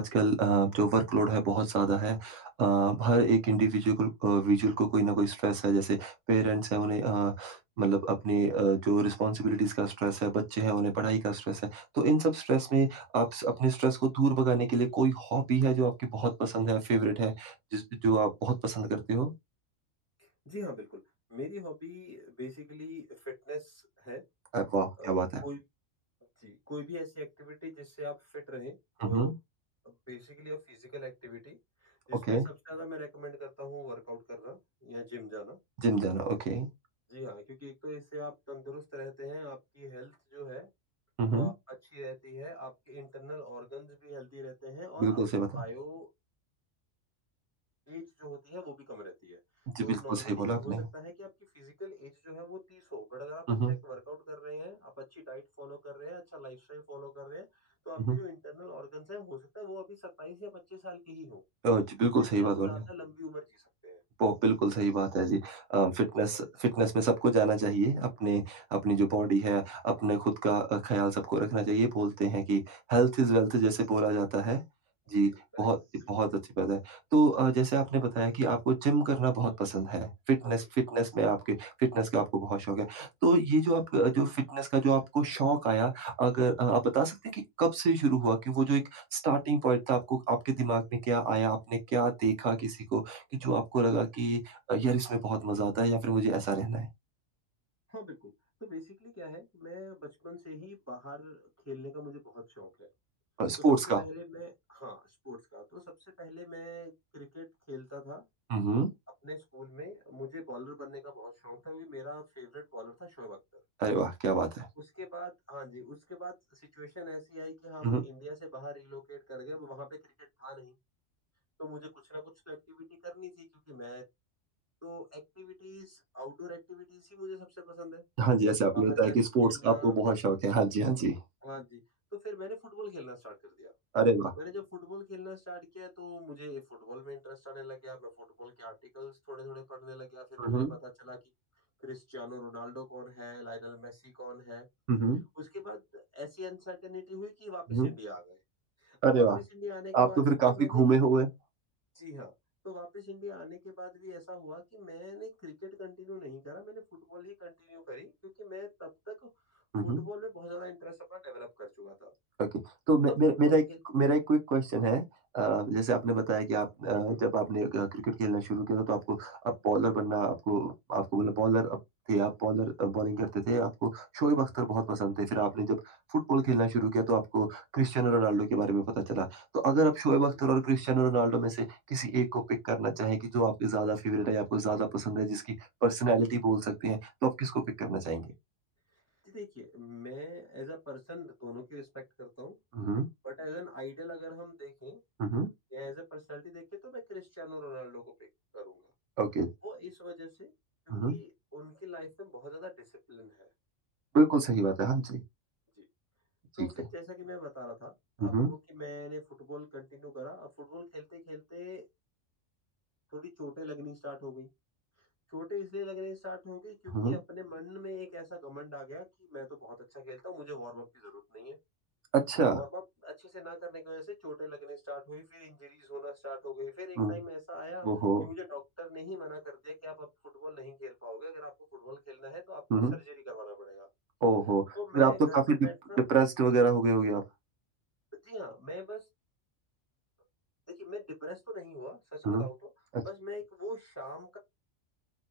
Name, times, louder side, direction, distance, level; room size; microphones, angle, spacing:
voice 1, 0.0-19.3 24.5-25.4 29.0-29.3 32.3-32.5 35.8-36.7 41.2-41.5 45.0-45.6 49.7-50.8 53.5-53.7 58.0-58.2 61.6-62.8 64.2-74.6 75.1-75.3 75.6-75.8 76.1-76.3 76.6-80.6 80.9-96.9 103.4-104.0 108.5-108.9 113.8-114.7 117.8-118.0 128.2-131.2 133.9-134.3 140.4-140.7 144.9-145.2 147.7-147.9 149.0-149.4 149.9-151.3 159.7-160.0 162.4-162.5 162.9-163.6 163.9-165.0 165.3-167.9 168.2-171.8 172.1-185.4 185.8-188.3 192.8-193.1 195.2-195.5 199.2-199.5 200.9-201.2 204.1-205.2 208.2-208.5 216.9-217.2 222.1-222.6 227.0-227.2 227.8-228.3 232.7-232.9 234.2-235.6 236.1-237.2 242.2-242.5, right 4 dB, 70° right, 1.0 m, -27 dB
voice 2, 20.2-21.0 21.3-24.2 25.0-25.6 26.4-29.3 29.8-35.6 37.1-40.7 41.3-45.2 45.5-46.1 47.9-49.4 49.8-51.3 51.5-61.4 62.4-64.0 66.2-66.4 75.2-75.7 80.4-80.6 97.9-98.3 98.6-102.9 103.6-103.7 104.0-105.8 106.2-108.2 109.2-113.6 114.8-119.9 120.4-120.7 121.6-124.0 124.8-128.0 128.7-129.1 129.4-129.9 131.4-131.8 132.2-133.7 134.4-141.2 141.8-144.7 145.3-148.4 148.8-150.2 150.4-150.9 151.9-152.3 152.6-156.8 157.1-158.1 158.4-162.1 163.4-164.0 166.9-167.2 180.3-180.4 189.2-192.6 193.2-195.0 195.7-198.0 198.5-198.9 199.6-200.5 200.9-203.5 205.8-205.9 206.6-211.8 213.1-214.5 215.0-221.6 222.5-227.9 228.2-230.1 230.3-232.6 232.9-233.9 234.7-236.0 238.2-239.0 240.7-242.7 243.0-244.4, left 1 dB, 10° left, 1.2 m, -43 dB
2.8 x 2.6 x 2.6 m
omnidirectional pair, 1.3 m